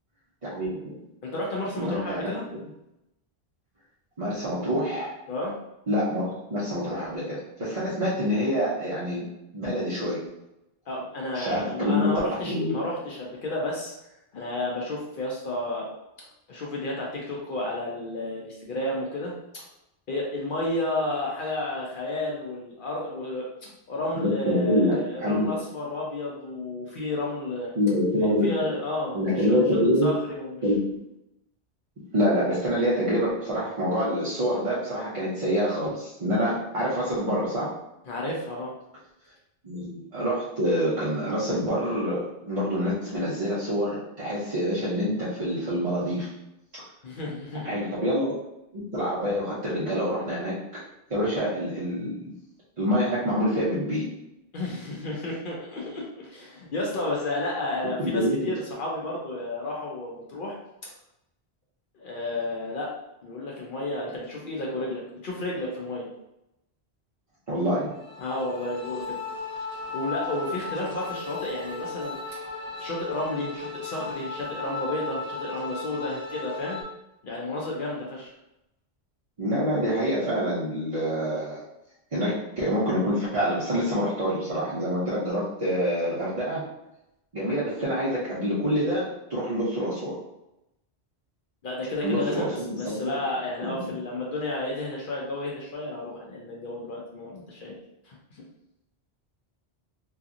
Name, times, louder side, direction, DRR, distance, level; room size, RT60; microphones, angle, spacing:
voice 1, 0.4-1.0 1.8-2.7 4.2-5.1 5.9-9.3 9.5-10.3 11.3-12.7 24.2-25.5 27.8-28.7 29.1-30.1 30.6-31.0 32.1-37.7 39.6-46.3 47.6-48.4 48.7-50.6 51.1-52.3 52.8-54.1 58.0-58.5 67.5-68.0 79.4-81.6 82.1-86.7 87.3-90.2 92.0-93.1 93.6-94.0, equal, 40° right, -9 dB, 0.5 m, -26 dB
voice 2, 1.2-2.5 5.3-5.6 10.9-13.9 14.3-19.6 20.1-23.5 23.9-27.7 28.4-29.6 30.0-30.6 38.1-38.7 47.0-47.7 54.5-60.6 61.9-62.9 63.2-66.1 68.2-69.2 69.9-72.5 72.8-76.8 77.2-78.3 91.6-97.8 98.0-98.4, left 1 dB, 60° left, -3 dB, 0.7 m, -32 dB
sound 1, 67.9-76.8, left 3 dB, 35° left, 1.0 m, -36 dB
2.7 x 2.4 x 2.4 m, 0.89 s
omnidirectional pair, 1.1 m